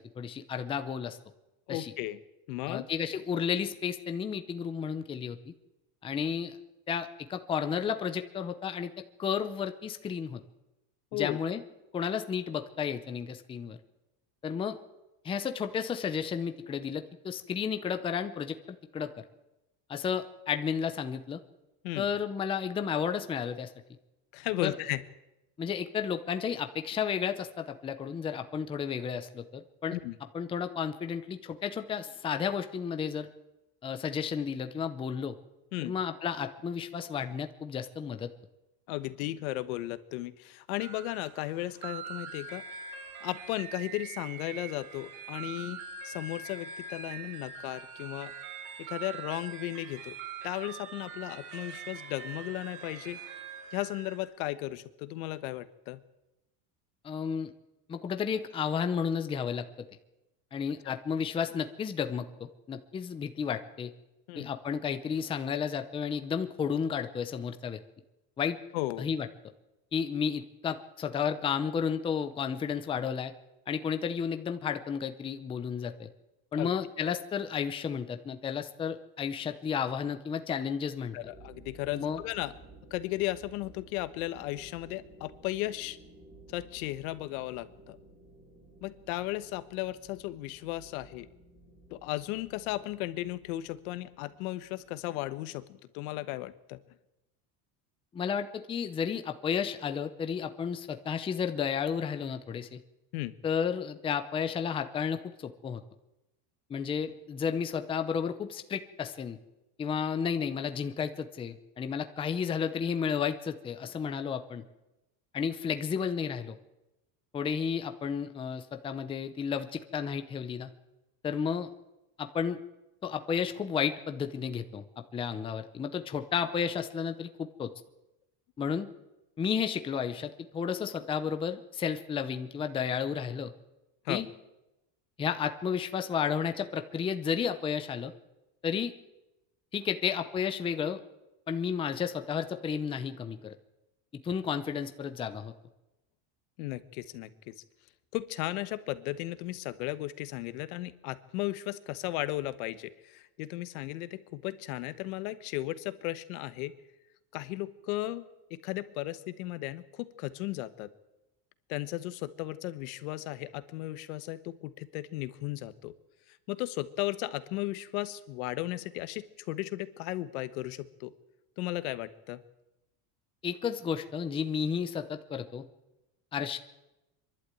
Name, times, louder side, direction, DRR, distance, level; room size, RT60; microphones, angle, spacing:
voice 1, 0.2-1.2 1.7-1.9 2.7-5.5 6.0-6.6 6.9-8.9 9.2-10.4 11.1-11.6 11.9-13.8 14.4-14.8 15.2-19.2 19.9-21.4 22.0-23.7 24.6-24.7 25.6-30.0 30.3-33.3 33.8-35.4 35.8-38.3 57.0-57.5 57.9-59.6 60.5-63.9 64.4-67.8 68.4-68.6 69.0-69.3 69.9-73.3 73.7-76.1 76.5-81.2 81.9-82.2 98.1-102.8 103.4-105.8 106.7-109.4 109.8-114.6 115.3-116.6 117.3-120.7 121.2-121.7 122.2-122.6 123.0-124.8 125.1-127.7 128.6-128.9 129.4-133.5 134.1-134.3 135.2-138.1 138.6-138.9 139.7-141.0 141.5-143.6 144.1-145.5 173.4-175.6 176.3-176.6, left 7 dB, 15° left, 8 dB, 0.6 m, -32 dB
voice 2, 1.7-2.2 2.5-2.8 11.1-11.4 21.8-22.1 24.3-25.0 29.9-30.2 35.7-35.9 38.9-42.6 43.2-48.3 48.8-50.2 50.4-53.2 53.7-56.0 60.8-61.0 64.3-64.5 68.7-69.1 76.5-76.8 81.1-82.5 82.9-86.0 86.5-88.0 88.8-91.3 91.9-96.8 103.1-103.3 134.0-134.2 146.6-147.5 148.1-156.7 157.3-160.9 161.7-165.9 166.3-171.1 171.6-172.4, left 17 dB, 80° left, 14 dB, 1.3 m, -35 dB
sound 1, 40.8-54.3, right 6 dB, 60° right, 3.0 m, -43 dB
sound 2, 81.1-95.4, right 2 dB, 10° right, 5.1 m, -55 dB
26.0 x 11.5 x 9.1 m, 0.97 s
cardioid pair, 180°, 42 cm